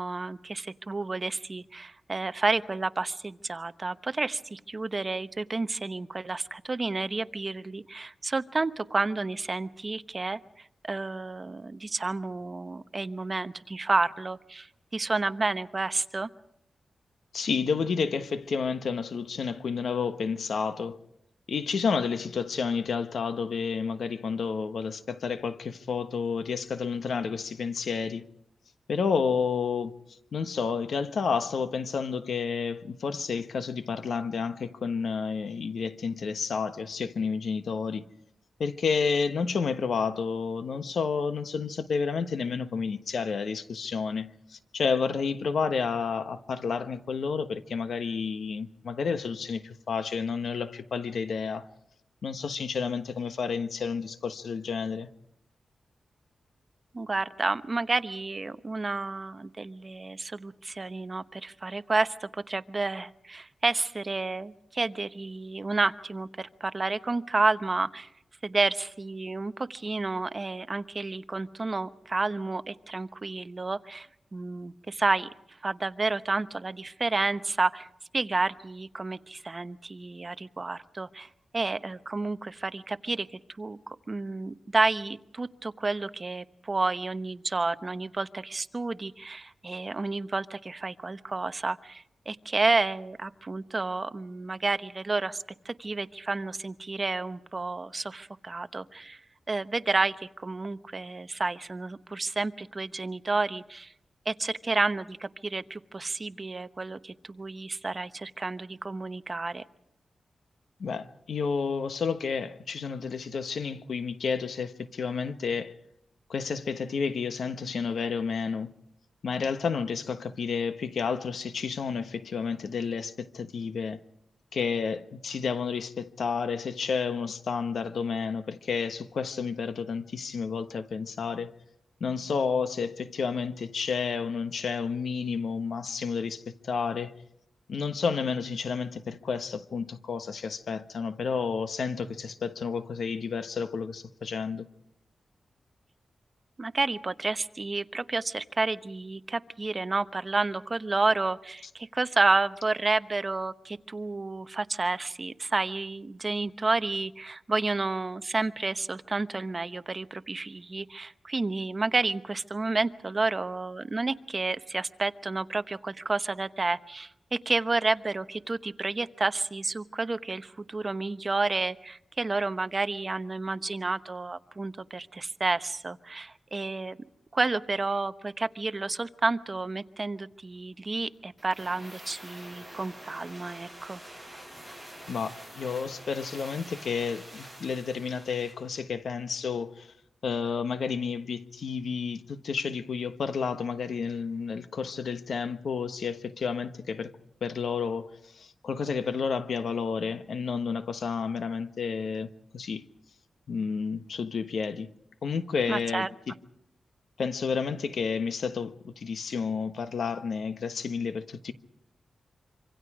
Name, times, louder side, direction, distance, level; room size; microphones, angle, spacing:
voice 1, 0.0-16.3 56.9-68.1 68.4-75.3 75.6-77.9 78.1-81.3 81.5-99.2 99.5-103.9 104.3-109.6 146.6-177.0 177.3-184.0 205.7-206.1, right 3 dB, 35° right, 0.9 m, -30 dB
voice 2, 17.3-21.0 21.5-28.3 28.9-30.0 30.3-38.1 38.6-51.6 52.2-55.1 110.8-115.7 116.3-118.7 119.2-124.0 124.5-131.5 132.0-137.1 137.7-144.7 185.1-189.9 190.2-197.1 197.4-202.8 203.5-204.9 205.2-206.3 207.2-211.5, left 5 dB, 80° left, 1.3 m, -30 dB
sound 1, 181.4-188.7 188.9-189.0, right 1 dB, 10° left, 7.6 m, -46 dB
26.0 x 26.0 x 4.9 m
wide cardioid pair, 110°, 0 cm